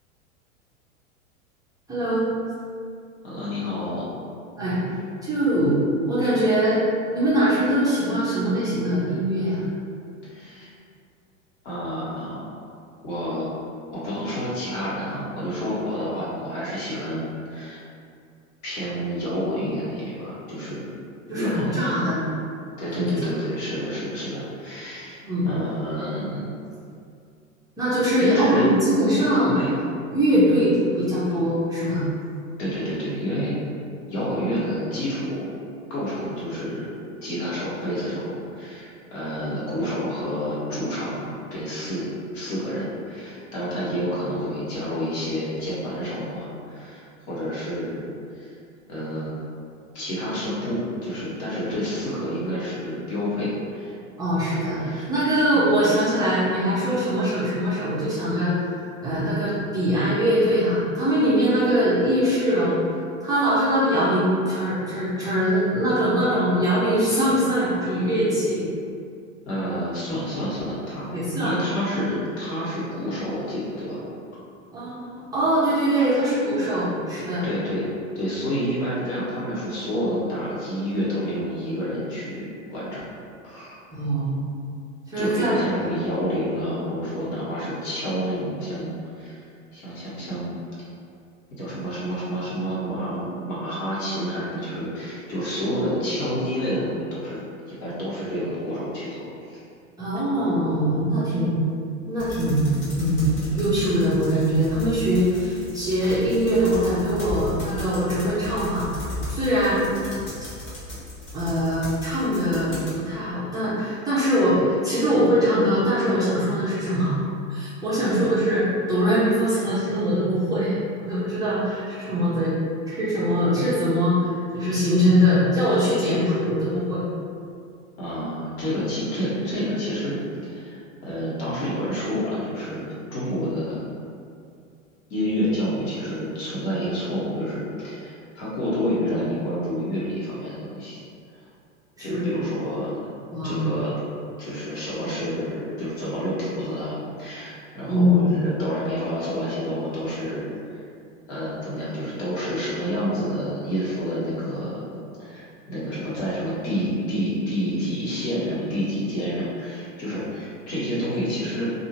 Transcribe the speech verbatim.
Hello，Hello，你好。哎，就我感觉你们男生都喜欢什么类型的音乐呀？啊、我我不能说其他人啊，我就说我的话，我还是喜欢偏摇滚一点的音乐吧，就是就是很嗯，炸的对对那种，对对对，是的，是的，是的。嗯，嗯，那就是因为摇滚基本上对乐队比较多，是吧？对对对对，因为摇滚乐的基础构成就是吉他手、贝斯手、呃鼓手和主唱这四四个人，当然他也有可能会加入一些键盘手啊，或者是呃其他声部，就是但是这四个应该是标配。哦，是的，那个我想起来，你还说什么手什么手，我就想着，呃，那个彼岸乐队哈，他们里面那个叶世荣，他拿着那个摇铃，哧儿哧儿哧儿的那种那种摇铃，算不算一种乐器？呃，算算算，他因为也算。他是他是鼓手，我记得对吧？哦哦，对对对，他是鼓手，是的。对对对，所以一般是这样，他们是所有的打击乐都是由一个人去完成，哦，就是在就比如像这个摇铃啊，或者说哪怕是敲那种像像像像那叫什么什么什么什么马马哈琴还是什么，就是就是所有的敲击类的东西都是一般都是这个鼓手去做。哦，那挺那挺嗯优秀的，我感觉他们学学音乐的，我感觉我那个我只会唱哈，虽然呃唱的不太好，但但是我其实我会唱歌，但是我想说的是什么？我想说的是哆来咪发嗦拉西哆我都不会，我都不知道是什么的，是什么是怎么就是形成的，叫我去简谱我都不会。啊，这个其这这个其实，呃，当时有人说了，就是中国的音乐教育其实存在一个错误，就是它过多于让你关注乐理方面的东西。就是比如说这哇，个就是什么是就是怎么捋谱子啊，然后嗯呃哆来咪发嗦拉西哆都是呃怎么讲，就是都是什么样子的音符的那个那个什么在什么第第第几线什么第几键上，就是这些东西其实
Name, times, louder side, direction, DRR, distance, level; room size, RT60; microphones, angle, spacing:
voice 1, 1.9-2.3 4.6-4.8 5.2-6.8 7.1-9.6 21.3-22.3 23.0-23.3 25.2-25.5 27.8-29.6 30.1-30.7 31.0-32.0 54.2-62.8 63.2-68.6 71.1-71.6 74.7-77.5 83.9-84.3 85.1-85.7 100.0-101.6 102.1-108.9 109.3-109.8 111.3-122.5 122.9-127.0 142.0-142.4 143.3-143.7 147.9-148.3, equal, 10° right, -12 dB, 0.6 m, -22 dB
voice 2, 3.2-4.1 10.2-10.7 11.6-12.4 13.0-13.5 13.9-17.8 18.6-20.9 21.3-22.2 22.8-26.4 28.2-28.7 29.5-29.7 30.3-30.5 32.6-33.5 34.1-35.5 35.9-36.9 37.2-48.5 48.9-49.3 49.9-53.9 54.8-55.1 55.5-55.8 69.5-74.0 77.4-83.0 83.4-83.8 85.1-89.4 89.7-90.6 91.6-97.4 97.7-99.2 99.4-99.6 109.7-110.0 118.0-118.2 128.0-130.2 130.5-133.8 135.1-141.0 142.0-143.0 143.4-143.9 144.4-150.8 151.3-154.7 155.2-161.7, equal, 50° left, -8 dB, 1.3 m, -29 dB
sound 1, 102.2-112.9, left 1 dB, 30° left, 1.3 m, -36 dB
2.7 x 2.6 x 2.9 m, 2.4 s
figure-of-eight pair, 95°, 41 cm